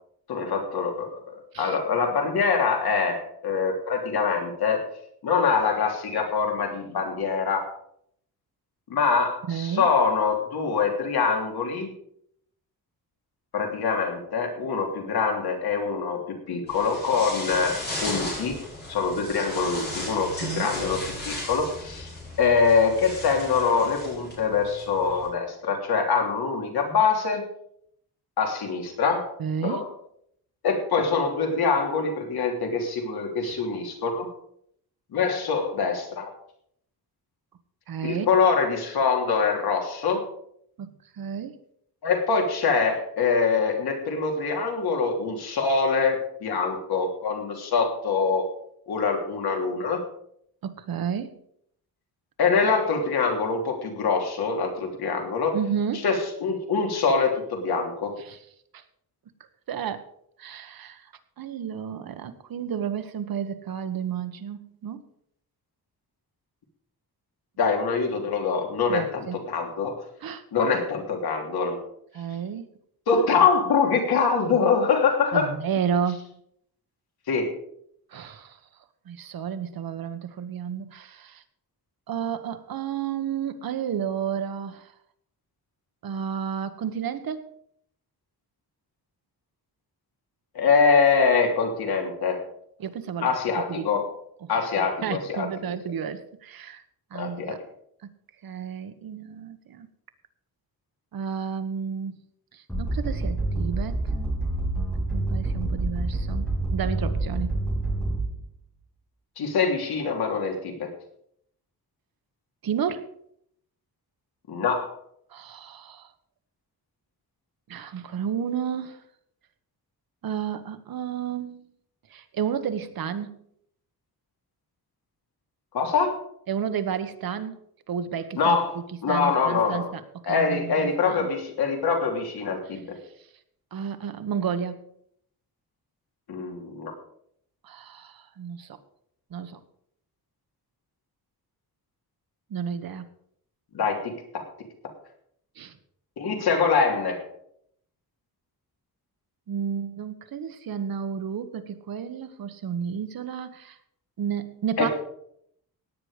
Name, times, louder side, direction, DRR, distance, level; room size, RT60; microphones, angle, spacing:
voice 1, 0.3-4.8 5.2-7.7 8.9-11.9 13.5-18.6 18.9-22.1 22.4-27.4 28.4-29.3 29.6-29.8 30.6-34.3 35.1-36.3 38.0-40.3 42.0-48.4 48.9-50.0 52.4-55.6 56.0-58.2 67.6-70.0 70.5-71.8 73.1-75.5 77.3-77.6 90.5-92.4 93.2-94.1 94.5-95.5 97.1-97.6 109.4-110.9 114.5-115.0 125.7-126.2 128.3-129.9 130.2-133.0 136.3-136.9 143.7-144.4 146.2-147.2 154.8-154.9, left 5 dB, 75° left, 2 dB, 3.2 m, -24 dB
voice 2, 9.5-9.9 20.4-20.7 29.4-29.8 33.4-33.6 37.9-38.3 40.8-41.6 50.6-51.4 55.5-56.1 58.2-58.4 58.7-58.8 59.7-60.1 60.4-65.0 68.9-69.4 70.2-70.4 72.1-72.7 75.3-76.3 78.1-78.6 79.0-81.4 82.1-84.9 86.0-87.4 92.8-93.4 93.7-93.9 94.4-96.8 97.1-97.6 98.4-99.9 101.1-102.2 102.5-104.0 105.1-107.6 112.6-113.1 115.3-116.1 117.7-119.0 120.2-121.7 122.1-123.4 126.5-127.6 127.9-128.6 129.0-131.3 133.7-134.8 137.6-138.8 139.3-139.6 142.5-143.1 145.6-145.7 149.5-153.8 154.2-154.9, right 8 dB, 65° right, 10 dB, 1.3 m, -31 dB
sound 1, 16.7-25.3, left 1 dB, 25° left, 7.5 m, -36 dB
sound 2, 102.7-108.5, right 2 dB, 5° left, 3.4 m, -27 dB
17.0 x 9.5 x 5.1 m, 0.70 s
wide cardioid pair, 145°, 38 cm